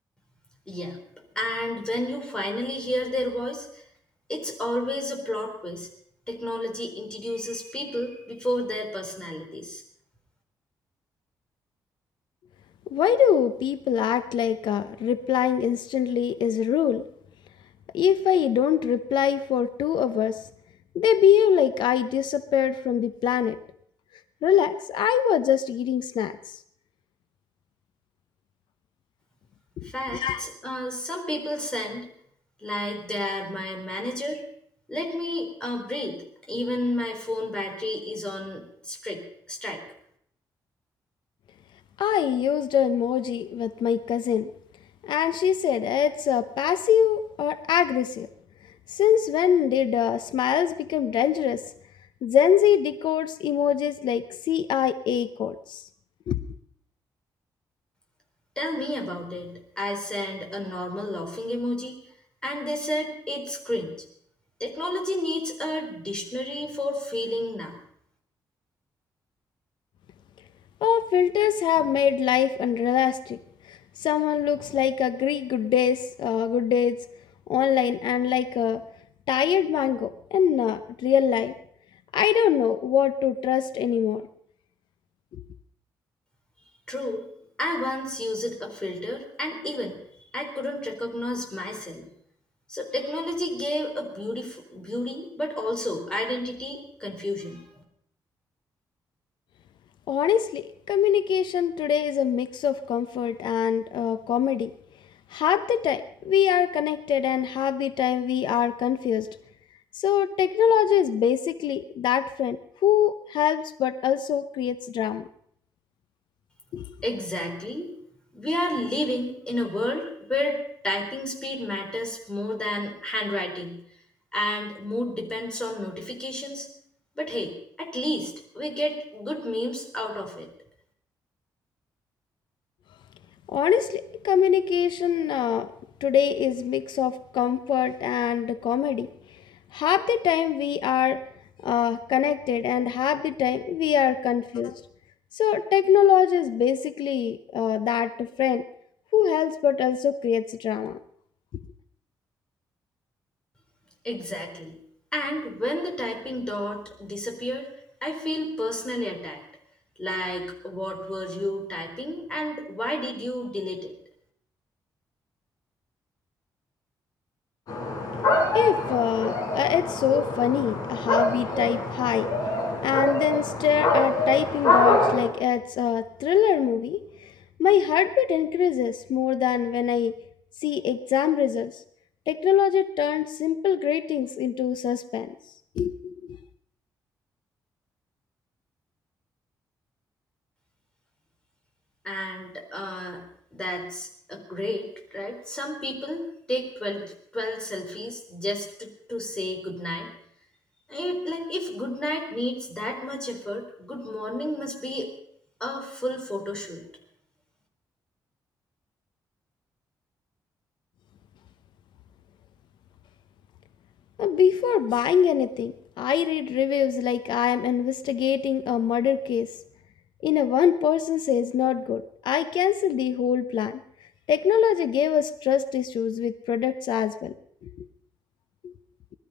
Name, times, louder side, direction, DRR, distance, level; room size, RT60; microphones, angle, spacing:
voice 1, 0.7-1.0 1.3-3.9 4.3-5.9 6.3-9.8 29.8-32.1 32.6-34.4 34.9-36.2 36.5-39.2 39.5-39.8 58.6-62.0 62.4-63.9 64.6-67.8 86.9-87.3 87.6-90.0 90.3-92.0 92.7-97.8 117.0-117.9 118.3-123.8 124.3-126.7 127.2-130.5 154.0-154.7 155.1-157.7 158.0-159.4 160.0-163.9 192.0-193.2 193.5-200.1 200.9-205.1 205.6-206.8, left 1 dB, 10° left, 1 dB, 3.9 m, -31 dB
voice 2, 12.9-17.0 17.9-20.4 20.9-23.6 24.4-26.4 29.8-30.4 42.0-44.5 45.0-48.3 48.9-51.6 52.2-55.8 56.3-56.4 70.8-73.4 73.7-77.0 77.5-78.8 79.3-81.5 82.1-84.2 100.1-104.7 105.3-109.3 109.9-112.6 112.8-115.3 116.7-116.8 133.5-135.7 136.0-139.1 139.7-141.2 141.6-144.8 145.3-148.6 149.1-151.0 168.5-172.3 172.8-177.3 177.6-180.1 180.6-181.8 182.3-185.3 185.8-186.4 214.2-219.5 220.2-223.8 224.3-227.3 227.8-227.9 228.6-228.7, left 9 dB, 85° left, 12 dB, 0.8 m, -23 dB
sound 1, 167.7-175.3, left 2 dB, 55° left, 4.2 m, -25 dB
20.5 x 13.0 x 5.3 m, 0.67 s
wide cardioid pair, 175°, 8 cm